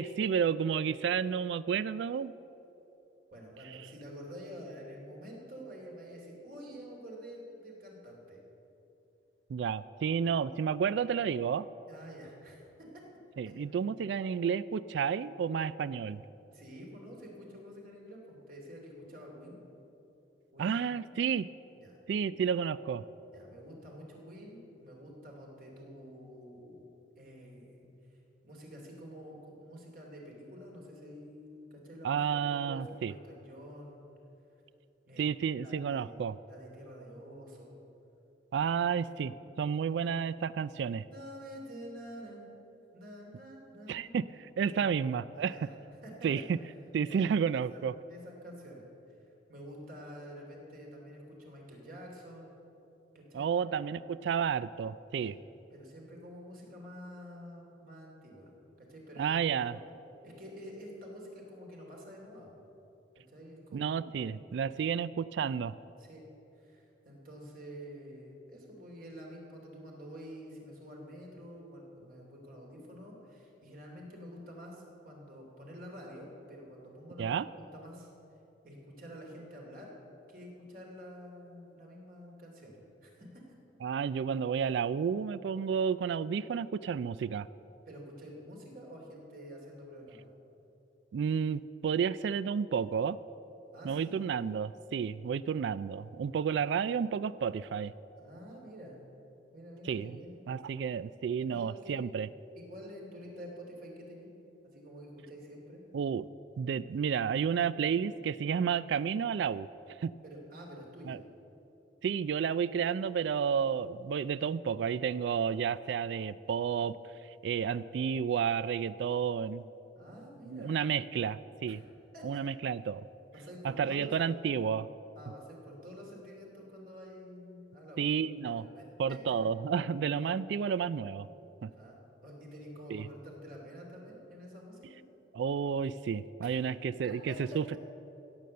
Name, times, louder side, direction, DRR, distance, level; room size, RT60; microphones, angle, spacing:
voice 1, 0.0-2.3 9.5-11.7 13.4-16.2 20.6-21.5 22.1-23.0 32.0-33.1 35.2-36.4 38.5-39.3 39.6-41.0 43.9-44.3 44.6-45.6 46.2-46.6 46.9-47.9 53.3-55.3 59.2-59.8 63.7-65.7 77.2-77.5 83.8-87.5 91.1-93.2 93.8-97.9 99.9-100.2 100.5-102.3 105.9-106.3 106.6-109.7 110.0-110.1 111.0-111.2 112.0-117.0 117.4-119.7 120.5-121.8 122.2-123.1 123.6-124.9 128.0-128.7 129.0-131.3 131.6-131.7 132.9-133.1 135.3-137.8, right 7 dB, 75° right, 18 dB, 0.3 m, -31 dB
voice 2, 3.3-8.4 11.9-12.9 13.4-13.6 16.5-19.6 20.5-20.9 21.8-21.9 23.3-26.8 27.2-27.9 28.4-34.1 35.1-35.3 35.6-37.8 39.0-39.2 41.1-42.4 42.9-44.2 44.6-44.9 45.3-45.7 46.0-46.5 47.0-47.8 48.1-48.9 49.5-52.6 53.1-53.9 55.1-55.3 55.7-58.5 58.8-59.3 59.7-59.8 60.2-62.6 63.2-64.4 66.0-66.2 66.6-78.1 78.6-79.9 80.3-83.4 87.9-90.3 93.7-94.2 98.2-99.0 99.5-100.4 101.4-101.9 102.5-104.3 104.6-105.8 110.2-111.2 120.0-120.8 121.7-121.8 122.1-122.4 123.3-124.2 125.1-128.0 128.5-129.3 131.7-135.0 136.4-136.5 137.0-137.8, equal, 50° right, -1 dB, 2.7 m, -48 dB
16.0 x 6.9 x 7.6 m, 3.0 s
head